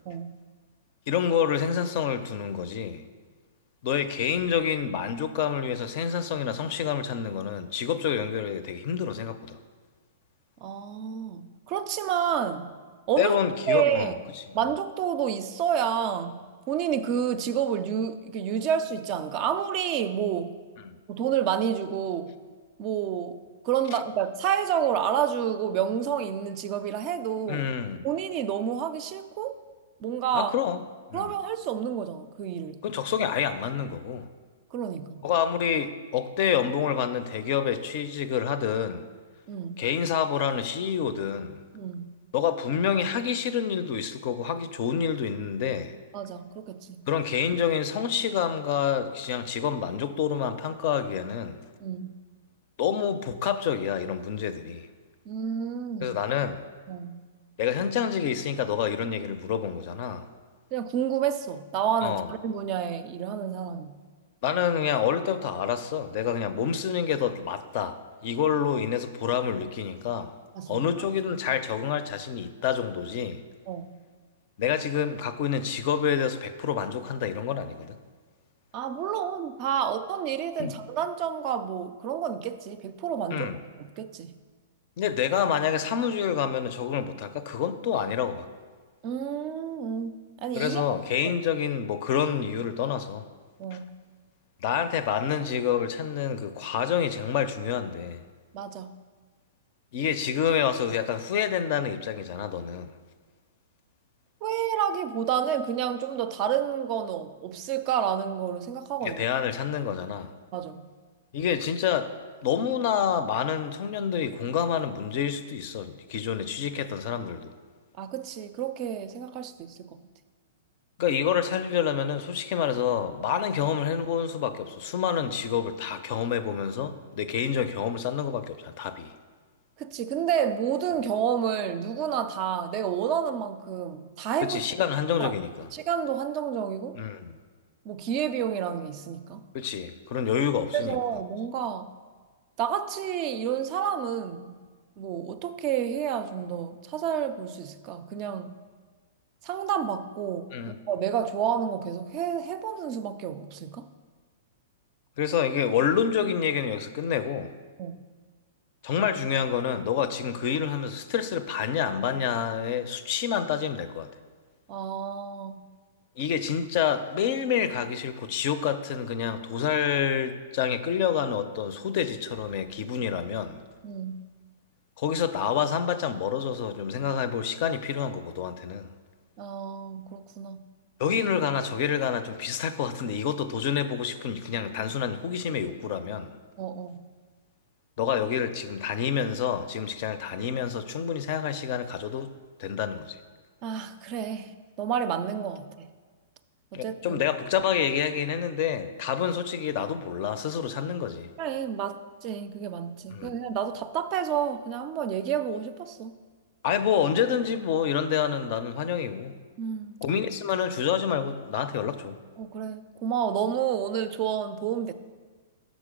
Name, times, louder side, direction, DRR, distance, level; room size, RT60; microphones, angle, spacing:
voice 1, 0.1-0.4 10.6-12.8 13.1-13.4 13.7-14.1 14.5-20.6 21.1-22.4 22.8-27.7 28.0-29.6 30.0-30.5 31.1-32.8 34.7-35.2 39.5-39.9 41.7-42.2 46.1-47.1 51.8-52.2 55.3-56.2 56.9-57.3 60.7-64.0 70.6-70.9 73.7-74.1 78.7-83.5 84.0-84.4 89.0-90.8 93.6-93.9 98.5-99.0 104.4-109.2 110.5-110.9 118.0-120.0 129.8-134.7 135.2-135.3 135.7-137.0 137.9-139.5 140.7-141.9 142.6-144.6 145.0-148.6 149.4-153.9 157.8-158.1 164.7-165.7 173.8-174.2 179.4-180.7 186.6-187.1 193.6-195.9 196.7-197.2 201.4-206.2 209.6-210.0 212.4-214.9, right 9 dB, 40° right, 12 dB, 0.4 m, -30 dB
voice 2, 1.1-3.0 3.8-9.6 13.2-14.1 20.8-20.9 27.5-28.0 30.3-30.8 31.1-31.3 32.8-34.3 35.2-39.0 39.8-41.6 42.3-46.0 47.1-51.6 52.8-54.9 56.0-56.6 57.6-60.3 62.0-62.3 64.4-70.3 70.7-73.4 74.6-78.0 80.6-80.7 83.3-83.6 85.0-88.5 90.5-93.3 93.7-93.8 94.6-98.2 99.9-102.9 109.0-110.3 111.3-112.1 112.4-117.5 121.0-129.1 134.4-135.7 137.0-137.4 139.5-141.0 150.5-150.8 155.2-157.5 158.8-164.1 166.2-173.6 175.0-178.9 181.0-186.3 188.0-192.3 192.6-193.2 196.7-201.3 203.1-203.3 206.6-209.3 210.0-212.2, left 8 dB, 50° left, 12 dB, 0.4 m, -28 dB
6.1 x 5.1 x 5.0 m, 1.5 s
hypercardioid pair, 110°, 0 cm